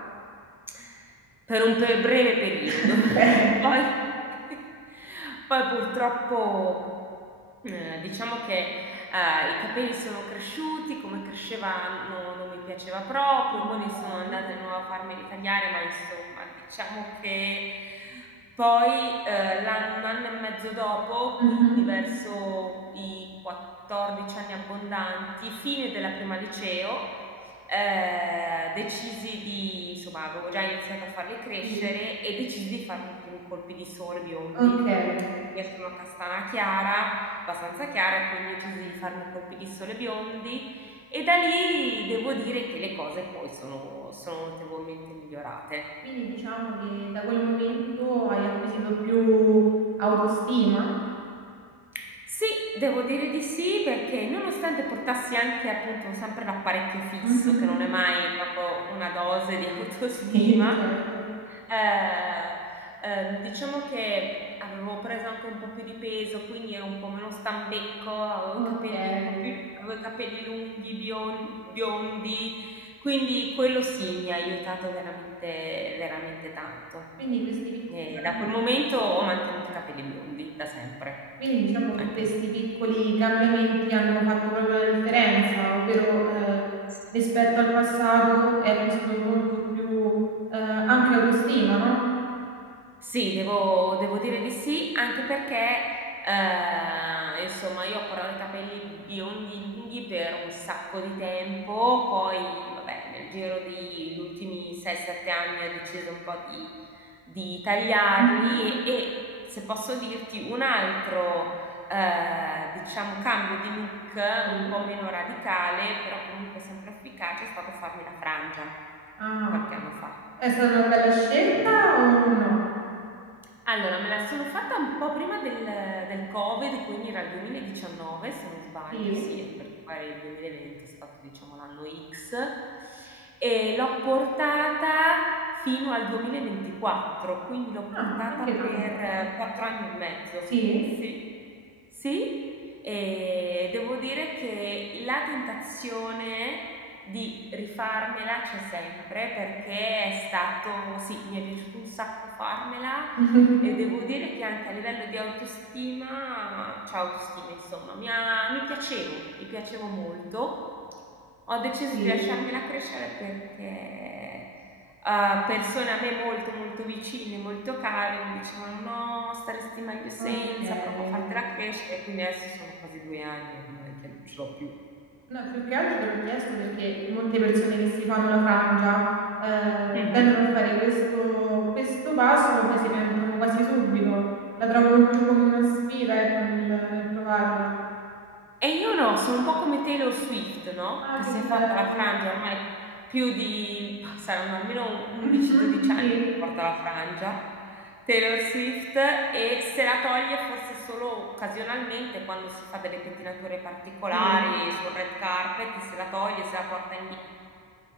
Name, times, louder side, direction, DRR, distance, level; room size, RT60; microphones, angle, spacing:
voice 1, 0.7-1.1 1.5-3.9 4.5-4.6 4.9-6.8 7.6-18.3 18.6-27.1 27.7-34.8 35.5-45.9 51.9-60.8 61.5-64.3 64.6-77.1 77.9-81.2 82.0-82.3 93.0-109.1 109.5-118.7 119.5-120.2 123.7-132.5 132.8-140.5 141.0-141.2 142.0-142.4 142.8-146.6 147.1-153.2 153.6-160.6 161.5-164.4 165.0-174.7 179.9-180.3 188.6-192.7 193.1-207.1, right 1 dB, 5° right, 0 dB, 0.3 m, -30 dB
voice 2, 2.7-3.5 13.6-14.4 21.4-21.8 31.6-31.8 34.5-35.3 46.0-49.6 50.0-50.9 57.2-57.7 60.2-61.2 68.6-69.4 77.2-77.8 78.3-78.4 81.4-86.6 87.1-90.2 90.5-92.1 108.2-108.5 114.4-114.7 119.2-119.6 120.4-122.7 128.9-129.2 137.9-139.1 140.5-140.8 153.2-153.9 161.9-162.2 170.2-171.2 175.3-179.0 179.4-184.3 184.6-187.7 191.0-192.0 195.2-195.7 196.0-196.2 204.1-204.4, right 4 dB, 90° right, -1 dB, 1.4 m, -23 dB
8.9 x 3.5 x 4.3 m, 2.3 s
wide cardioid pair, 170°, 50 cm